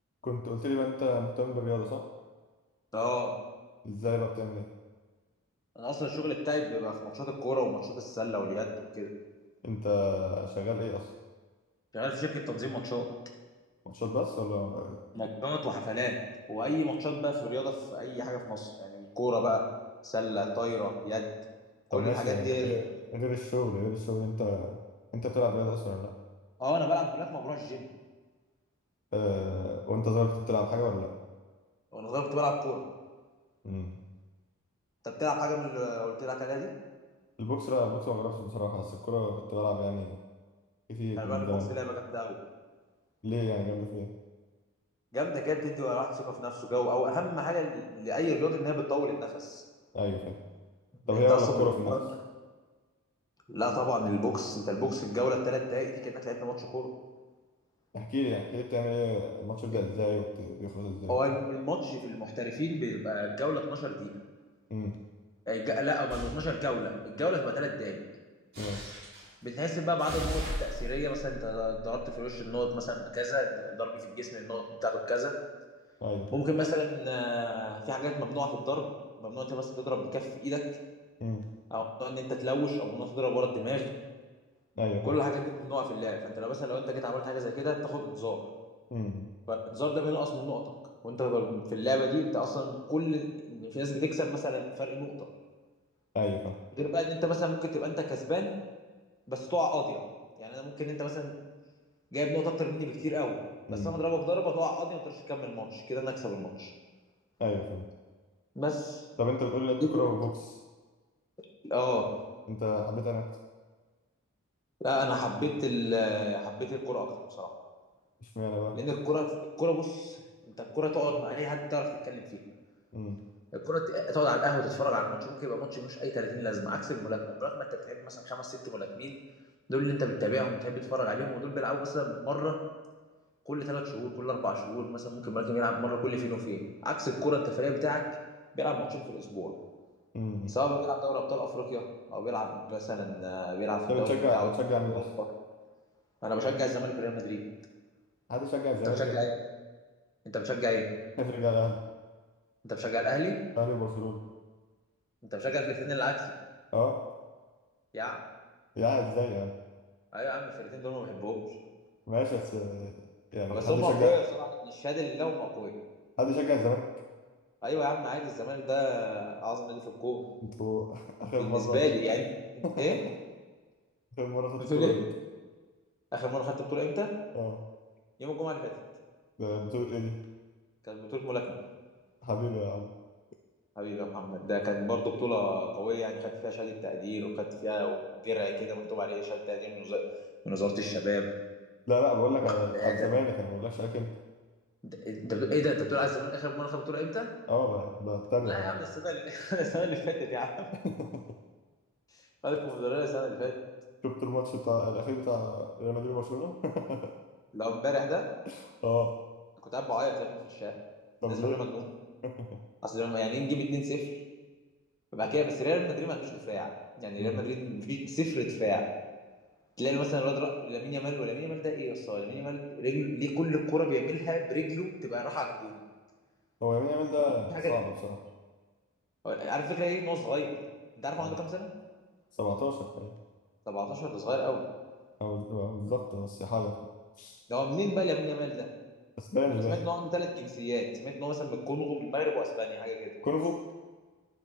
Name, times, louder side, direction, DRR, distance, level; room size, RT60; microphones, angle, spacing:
voice 1, 0.2-2.1 3.8-4.7 9.6-11.1 13.9-15.0 21.9-22.8 23.1-24.8 25.1-26.1 29.1-31.1 33.6-34.0 37.4-40.2 40.9-41.7 43.2-44.1 49.9-50.4 51.1-52.0 57.9-61.2 64.7-65.0 68.6-68.8 76.0-76.4 81.2-81.5 84.8-85.2 88.9-89.3 96.1-96.6 103.7-103.9 107.4-107.9 109.2-110.3 112.5-113.3 118.2-118.8 122.9-123.2 140.1-140.5 143.9-145.1 148.3-149.2 151.2-151.8 153.6-154.2 156.7-157.1 158.8-159.5 162.1-163.0 163.3-164.2 166.2-166.9 170.4-171.9 172.6-172.8 174.2-175.0 177.3-177.6 179.4-180.2 182.2-182.9 191.9-194.1 197.5-198.7 200.8-201.2 204.0-207.1 208.5-209.2 211.2-211.7 212.2-212.6 217.2-217.4 226.6-228.2 231.2-231.4 232.4-233.1 235.2-236.8 237.2-237.4 239.2-239.8 243.2-243.6, left 3 dB, 40° left, 4 dB, 0.6 m, -31 dB
voice 2, 2.9-3.3 5.7-9.1 11.9-13.0 15.1-16.1 16.5-19.6 20.0-21.3 21.9-22.9 26.6-27.8 31.9-32.8 35.0-36.7 41.2-42.3 45.1-49.6 51.1-52.0 53.5-56.9 61.1-64.1 65.5-68.0 69.4-75.3 76.3-78.9 79.2-80.6 81.7-83.9 85.0-88.4 89.5-90.6 91.0-95.1 96.8-98.5 99.3-100.0 100.4-101.3 102.1-103.4 103.7-106.7 108.5-109.0 109.8-110.0 111.6-112.1 114.8-117.1 117.4-117.5 118.7-119.3 119.6-120.2 120.4-122.2 123.5-129.2 129.7-132.6 133.4-138.0 138.5-139.5 140.5-141.8 142.1-144.5 144.9-145.0 146.2-147.4 148.8-149.4 150.2-150.8 152.6-153.4 155.3-156.1 157.9-158.2 160.1-161.4 163.5-165.7 167.6-170.2 171.4-172.2 172.5-173.0 174.6-174.9 176.1-177.1 178.2-178.7 180.9-181.5 183.8-190.0 190.4-191.3 192.4-193.1 194.8-197.3 198.4-200.7 202.4-203.5 207.5-208.2 209.7-210.7 211.2-211.8 212.8-214.0 215.1-216.7 217.0-218.8 219.8-225.8 227.5-227.7 229.2-230.5 231.0-231.7 233.7-234.6 237.5-238.7 239.5-243.1, left 1 dB, 20° left, 1 dB, 1.4 m, -32 dB
sound 1, 66.1-66.4 68.5-69.3 70.0-72.6, equal, 50° right, 4.0 m, -38 dB
9.9 x 7.2 x 6.6 m, 1.3 s
head